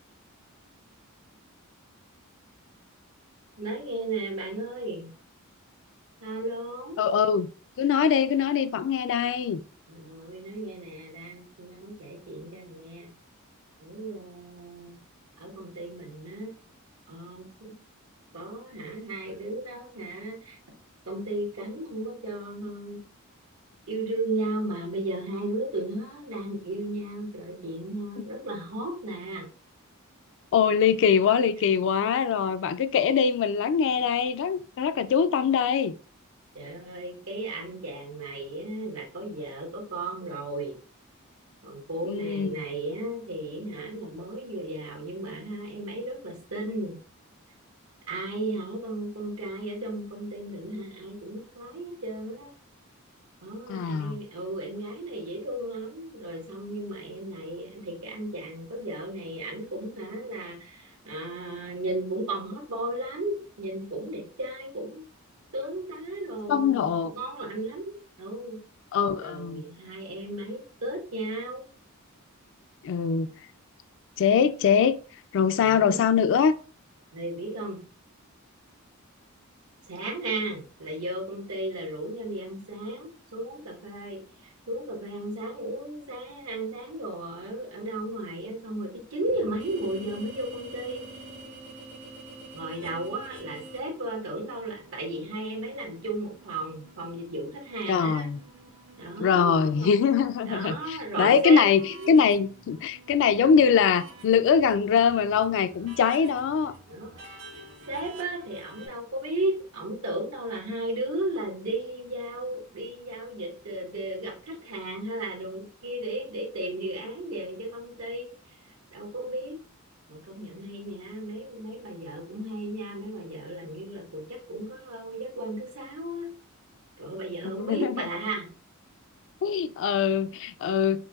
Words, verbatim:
Nói nghe nè bạn ơi. Alo. Ừ, ừ, cứ nói đi, cứ nói đi, Phỏng nghe đây. Rồi nói nghe nè, đang tôi đang muốn kể chuyện cho nghe. Ở ờ, ở công ty mình á, ờ, có hả hai đứa đó hả, công ty cấm không có cho yêu đương nhau, mà bây giờ hai đứa tụi nó đang yêu nhau, trời chuyện ờ, rất là hot nè. Ôi ly kỳ quá, ly kỳ quá. Rồi bạn cứ kể đi, mình lắng nghe đây, rất rất là chú tâm đây. Trời ơi, cái anh chàng này á, là có vợ có con rồi, còn cô nàng Ừ. này á, thì hả là mới vừa vào, nhưng mà hai em ấy rất là xinh. Ai hả con con trai ở trong công ty mình hả, ai cũng khoái hết trơn á. Đó, À. ai ừ em gái này dễ thương lắm, rồi xong nhưng mà em này thì cái anh chàng có vợ này ảnh cũng hả là à, nhìn cũng còn hot boy lắm, nhìn cũng đẹp trai, cũng tướng tá đồ, Phong độ. ngon lành lắm. Ừ. Ừ, ừ. Rồi hai em ấy kết nhau. Ừ. Chết chết. Rồi sao, rồi sao nữa? Thì biết không, sáng à là vô công ty là rủ nhau đi ăn sáng, xuống cà phê, xuống cà phê ăn sáng, uống sáng ăn sáng rồi ở, ở đâu ngoài á, xong rồi tới chín giờ mấy mười giờ mới vô công ty. Hồi đầu á là sếp tưởng đâu là tại vì hai em ấy làm chung một phòng, phòng dịch vụ khách hàng Rồi, á. Đó. rồi. Đó rồi Đấy, cái sếp. này cái này cái này giống như là lửa gần rơm mà lâu ngày cũng cháy đó. Đó. Sếp á, thì ổng đâu có biết, ổng tưởng đâu là hai đứa là đi giao đi giao dịch gặp khách hàng hay là đồ kia để để tìm dự án về cho công ty, đâu có biết. Mà công nhận hay nha, mấy mấy bà vợ cũng hay nha, mấy bà vợ làm như là cũng chắc cũng có giác quan thứ sáu á. Trời ơi, bà vợ không biết bà. Ừ, ừ.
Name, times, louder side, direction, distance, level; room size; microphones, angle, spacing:
voice 1, 3.6-5.1 6.2-7.0 9.9-13.1 13.8-15.0 15.4-16.5 17.1-17.7 18.3-20.6 21.0-23.0 23.9-29.5 36.5-40.8 41.6-47.0 48.1-52.5 53.4-65.0 65.5-68.6 69.2-71.7 75.6-76.0 77.1-77.8 79.9-91.0 92.5-98.3 99.0-99.9 100.4-102.2 106.9-107.4 107.9-118.3 118.9-119.6 120.1-126.3 127.0-128.5, right 1 dB, 80° right, 1.7 m, -35 dB
voice 2, 7.0-7.5 7.8-9.6 30.5-35.9 42.1-42.6 53.7-54.2 66.5-67.1 68.9-69.6 72.8-73.3 74.2-75.0 75.3-76.6 97.9-98.4 99.2-106.7 127.4-128.1 129.4-131.0, left 7 dB, 60° left, 0.3 m, -23 dB
sound 1, 89.2-108.9, right 2 dB, 55° right, 1.8 m, -48 dB
5.8 x 2.6 x 2.4 m
head